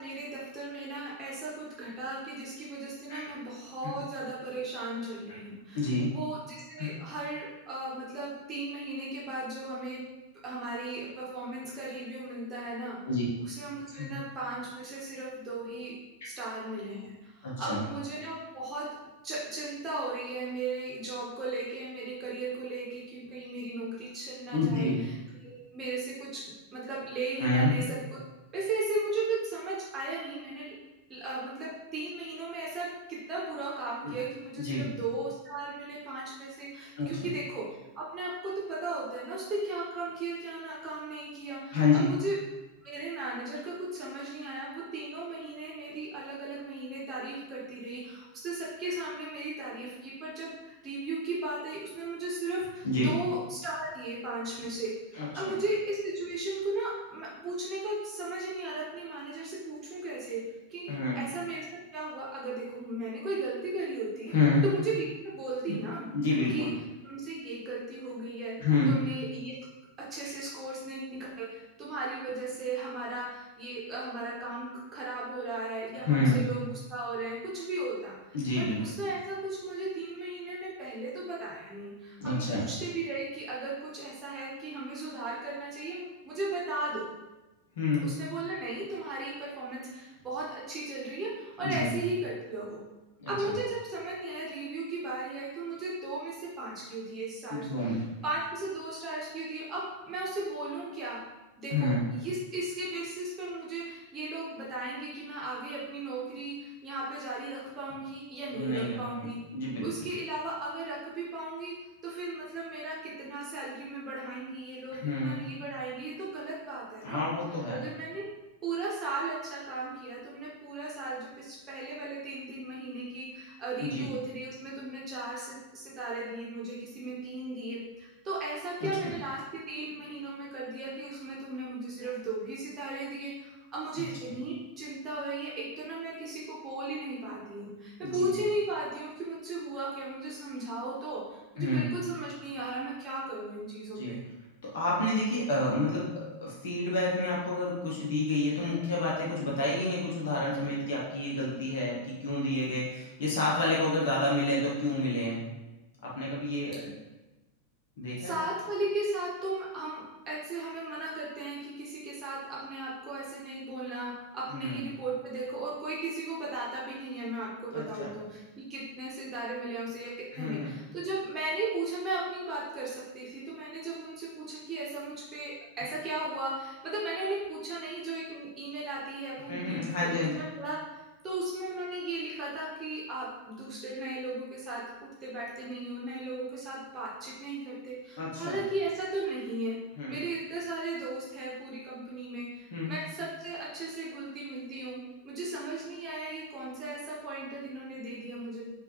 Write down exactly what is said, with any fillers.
मेरे दफ्तर में ना ऐसा कुछ घटा कि जिसकी वजह से ना मैं हुँ, बहुत ज़्यादा परेशान चल रही हूँ। जी। वो जैसे हर अ, मतलब तीन महीने के बाद जो हमें हमारी परफ़ॉर्मेंस का रिव्यू मिलता है ना, जी। उसमें मुझे ना पाँच में से सिर्फ़ दो ही स्टार मिले हैं। अब अच्छा। मुझे ना बहुत चि चिंता हो रही है मेरी जॉब को लेके, मेरे करियर को लेके कि कहीं मेरी नौकरी छिन ना जाए, जी। कहीं मेरे से कुछ मतलब ले ही ना हुँ, लें सब कुछ। वैसे ऐसे मुझे कुछ समझ आया नहीं मैंने ल अ, मतलब तीन महीनों में ऐसा कितना बुरा काम किया कि मुझे जी। सिर्फ़ दो स्टार मिले पाँच में से। क्योंकि अच्छा। देखो, अपने आप को तो पता होता है ना उसने क्या काम किया, क्या ना काम नहीं किया। हाँ अब जी। मुझे मेरे मैनेजर का कुछ समझ नहीं आया, वो तीनों महीने मेरी अलग-अलग महीने तारीफ़ करती रही। उसने सबके सामने मेरी तारीफ़ की, पर जब रिव्यू की बात आई उसने मुझे सिर्फ़ जी। दो स्टार दिए पाँच में से। अब अच्छा। मुझे इस सिचुएशन को ना म पूछने का समझ ही नहीं आ रहा अपनी मैनेजर से पूछूँ कैसे कि हुँ, ऐसा मेरे साथ क्या हुआ? अगर देखो मैंने कोई गलती करी होती, हुँ। तो मुझे बीच में बोलती ना जी, कि बिल्कुल। तुमसे ये गलती हो गई है, हुँ, तुमने ये अच्छे से स्कोर्स नहीं निकाले, तुम्हारी वज़ह से हमारा ये अ, हमारा काम ख खराब हो रहा है या हुँ। हमसे लोग गुस्सा हो रहे हैं, कुछ भी होता। जी, बट बिल्कुल। उसने ऐसा कुछ मुझे तीन महीने में पहले तो बताया नहीं। हम अच्छा। पूछते भी रहे कि अगर कुछ ऐसा है कि हमें सुधार करना चाहिए, मुझे बता दो। हुँ। उसने बोला नहीं तुम्हारी परफ़ॉर्मेंस बहुत अच्छी चल रही है और जी। ऐसे ही करती रहो। अब अच्छा। मुझे जब समझ नहीं आया रिव्यू की बारी आई तो मुझे दो में से पाँच क्यों दिए स्टार्स? दो में से पाँच में से दो स्टार्स क्यों दिए? अब मैं उससे बोलूँ क्या? देखो, हुँ, इस इसके बेसिस पे मुझे ये लोग बताएँगे कि मैं आगे अपनी नौकरी यहाँ पे जारी रख पाऊँगी या नहीं रख नहीं रख पाऊँगी। पाएँगे। जी, बिल्कुल। उसके अलावा अगर रख भी पाऊँगी तो फिर मतलब मेरा कितना सैलरी में बढ़ाएँगे ये लोग, कितना हुँ। नहीं बढ़ाएँगे, ये तो गलत बात है ना। हाँ, वो तो है। अगर मैंने पूरा साल अच्छा काम किया, तुमने पूरा साल जो पिछ पहले वाले तीन तीन महीने की अ, रिव्यू जी। होती रही, उसमें तुमने चार सित सितारे दिए मुझे, किसी में तीन दिए। तो ऐसा क्या अच्छा, मैंने लास्ट के तीन महीनों में कर दिया कि उसमें तुमने मुझे सिर्फ़ दो ही सितारे दिए? अब मुझे अच्छा। इतनी चिंता हो रही है, एक तो ना मैं किसी को बोल ही नहीं पाती हूँ। मैं जी। पूछ ही नहीं पाती हूँ कि मुझसे हुआ क्या? मुझे समझाओ तो। मुझे हुँ। बिल्कुल समझ नहीं आ रहा मैं क्या करूँ इन चीज़ों जी। पे? तो आपने देखिए अ, मतलब अ, फ़ीडबैक में आपको अगर कुछ दी गई है, तो मुख्य बातें कुछ बताई गई हैं, कुछ उदाहरण समेत कि आपकी ये गलती है, कि क्यों दिए गए? ये साथ वाले को अगर ज़्यादा मिले हैं, तो क्यों मिले हैं? आपने कभी ये अ, देखा है? साथ वाले के साथ तो म हम ऐसे हमें मना करते हैं कि किसी के साथ अपने आप को ऐसे नहीं बोलना, अपने ही हुँ। रिपोर्ट पे देखो और कोई किसी को बताता भी नहीं है मैं आपको बताऊँ अच्छा। तो, कि कितने सितारे मिले हैं उसे या कितने नहीं। हुँ, तो जब मैंने पूछा मैं अपनी बात कर सकती थी, तो मैंने जब उनसे पूछा कि ऐसा मुझ पे ऐसा क्या हुआ? मतलब मैंने उन्हें पूछा नहीं जो एक ईमेल आती है वो हुँ, मैंने हुँ। हाँ जी, खोली हाँ तो जी। मैं पढ़ा, तो उसमें उन्होंने ये लिखा था कि आप दूसरे नए लोगों के साथ उठते-बैठते नहीं हो, नए लोगों के साथ बातचीत नहीं करते। अच्छा। हालाँकि ऐसा तो नहीं है। हुँ, मेरे इतने सारे दोस्त हैं पूरी कंपनी में, हुँ। मैं सबसे अच्छे से घुलती-मिलती हूँ। मुझे समझ नहीं आया ये कौन-सा ऐसा पॉइंटर इन्होंने दे दिया मुझे।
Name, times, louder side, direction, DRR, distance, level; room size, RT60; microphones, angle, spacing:
voice 1, 0.0-10.0 10.4-13.0 13.4-16.0 16.2-18.9 19.2-25.2 25.4-26.4 26.7-28.2 28.5-30.7 31.1-37.7 37.9-42.4 42.8-60.4 60.7-61.6 61.9-64.3 64.6-66.0 66.5-66.7 67.0-68.5 68.9-69.5 70.0-78.1 78.5-87.1 88.0-92.8 93.3-101.2 101.6-109.4 109.8-111.7 112.0-117.2 117.7-118.2 118.6-144.2 148.6-148.9 154.2-154.5 158.2-189.8 190.1-195.0 195.2-198.6, right 2 dB, 25° right, -6 dB, 1.1 m, -36 dB
voice 2, 5.7-6.1 6.8-6.9 13.0-13.3 13.9-14.1 17.4-17.8 24.5-25.0 27.4-27.7 34.6-34.8 37.0-37.1 41.7-42.1 52.8-53.1 55.1-55.5 60.9-61.2 64.3-64.6 65.7-65.8 66.1-66.7 68.6-68.9 70.2-70.3 76.0-76.4 78.3-78.8 82.2-82.6 87.8-88.0 91.6-91.9 93.2-93.3 97.5-98.0 101.7-102.0 108.5-109.3 109.5-109.8 115.0-115.4 117.0-117.8 123.8-124.1 128.8-128.9 138.0-138.3 141.6-141.9 143.9-144.1 144.6-155.4 156.1-156.8 158.0-158.3 164.5-164.8 167.7-168.1 170.3-170.7 179.5-180.4 188.2-188.6 190.0-190.2 192.7-192.9, left 2 dB, 60° left, -4 dB, 1.2 m, -29 dB
5.6 x 2.8 x 2.9 m, 1.1 s
figure-of-eight pair, 90°, 0 cm